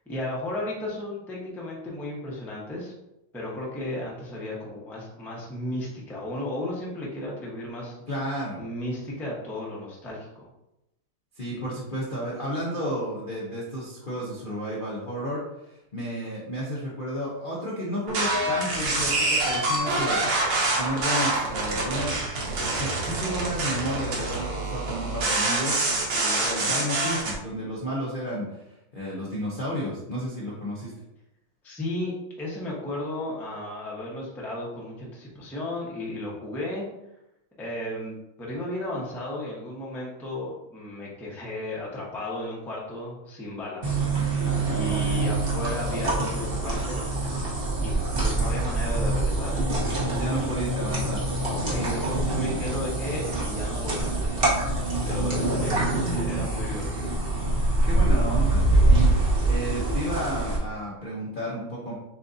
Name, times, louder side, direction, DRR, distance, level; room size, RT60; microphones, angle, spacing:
voice 1, 0.1-2.9 3.3-7.9 8.6-10.5 11.5-11.6 31.6-32.1 32.4-36.9 37.6-44.0 44.7-47.1 47.8-47.9 48.2-50.1 51.4-54.4 54.7-57.2, left 1 dB, ahead, -5 dB, 0.5 m, -34 dB
voice 2, 8.1-8.6 11.4-20.2 20.8-25.8 26.1-28.6 28.9-30.9 44.1-45.2 50.1-51.3 57.8-61.9, equal, 55° left, -5 dB, 0.5 m, -32 dB
sound 1, 18.1-27.3, right 2 dB, 80° right, 1.9 m, -26 dB
sound 2, 43.8-60.6, right 2 dB, 35° right, 1.1 m, -25 dB
7.3 x 2.5 x 2.7 m, 0.89 s
omnidirectional pair, 2.3 m